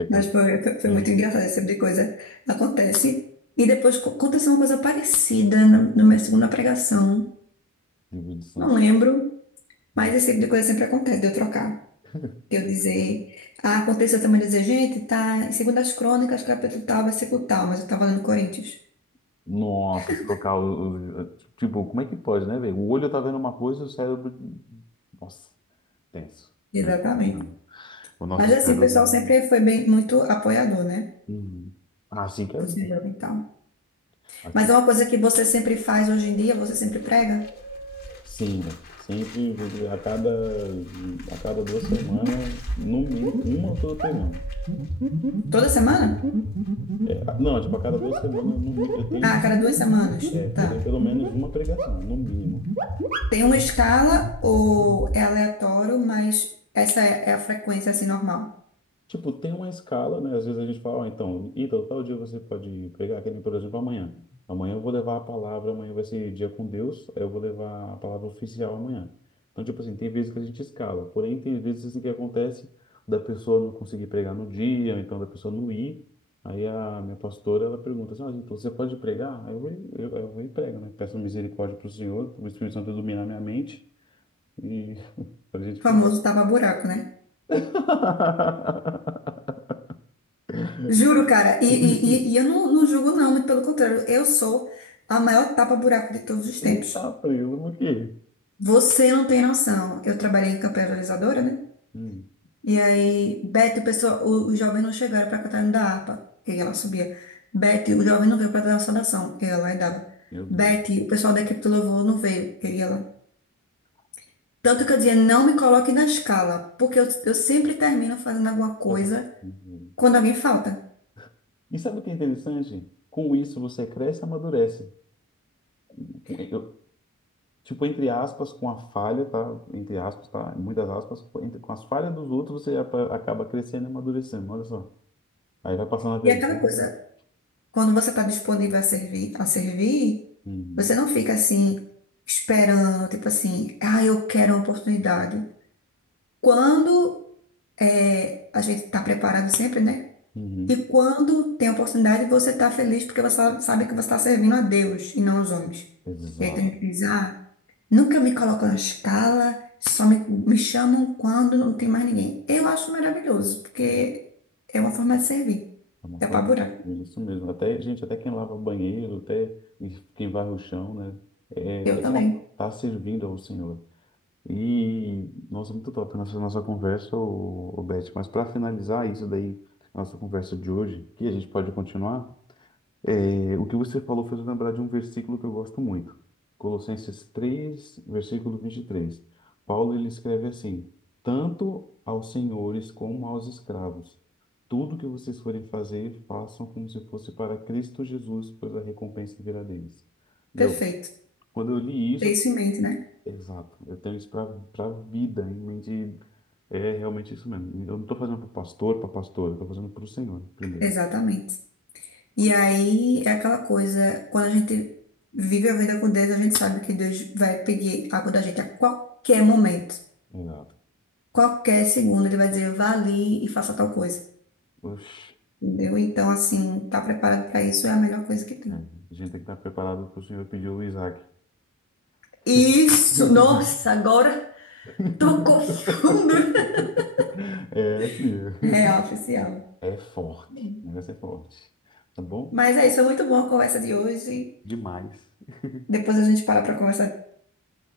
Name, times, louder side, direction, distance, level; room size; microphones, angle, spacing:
voice 1, 0.1-3.2 3.6-7.3 8.6-9.3 10.0-11.8 12.5-18.7 20.0-20.2 26.7-27.3 28.4-31.1 32.8-33.4 34.3-37.5 45.5-46.2 49.2-50.3 50.6-50.8 53.3-56.5 56.7-58.5 85.8-87.1 90.9-97.0 98.6-101.6 102.6-106.2 106.5-110.0 110.5-113.0 114.6-119.2 120.0-120.8 136.2-136.9 137.7-140.2 140.8-141.8 142.3-145.4 146.4-147.2 147.8-150.1 150.7-155.8 156.4-157.3 157.9-164.2 164.7-165.6 166.2-166.7 171.8-172.3 200.6-200.9 202.2-203.0 210.8-211.4 212.4-214.9 215.3-220.0 221.3-224.2 225.6-228.8 232.5-237.3 238.0-238.1 238.6-239.6 240.5-240.8 242.5-244.5 245.9-247.1, left 3 dB, 65° left, 1.1 m, -20 dB
voice 2, 0.9-1.2 8.1-8.7 10.0-10.1 12.1-12.4 19.5-24.8 25.2-25.4 26.1-26.5 26.8-26.9 27.3-29.0 31.3-31.7 32.1-32.9 34.4-34.5 38.3-38.8 39.1-44.4 47.1-49.4 50.3-52.6 59.1-64.2 64.5-69.1 69.6-72.7 73.1-76.0 76.4-83.8 84.6-86.0 87.5-89.9 90.5-91.0 91.7-92.2 96.6-98.1 101.9-102.3 110.3-110.7 118.9-119.1 119.4-119.9 121.2-121.3 121.7-122.9 123.1-124.9 125.9-126.7 127.7-134.9 135.6-136.8 140.5-140.9 150.4-150.8 156.1-156.7 166.0-166.4 166.8-171.2 171.5-172.2 172.6-173.8 174.4-179.6 179.9-182.3 183.0-186.1 186.6-189.2 189.7-190.9 191.2-194.0 194.7-199.9 200.5-200.7 201.5-202.3 203.3-206.2 206.7-210.9 220.3-220.7 224.8-225.3 228.7-231.2 233.1-233.6 234.8-236.2 236.6-236.9 237.2-238.9 239.8-240.5 240.8-241.7 242.2-242.5 244.6-245.2 245.5-245.9, left 2 dB, 20° left, 0.7 m, -29 dB
Bird, 34.9-52.7 53.0-53.3, left 1 dB, 45° left, 2.4 m, -43 dB
sound 1, 41.8-55.2, right 1 dB, 35° right, 1.3 m, -27 dB
14.5 x 6.5 x 8.3 m
head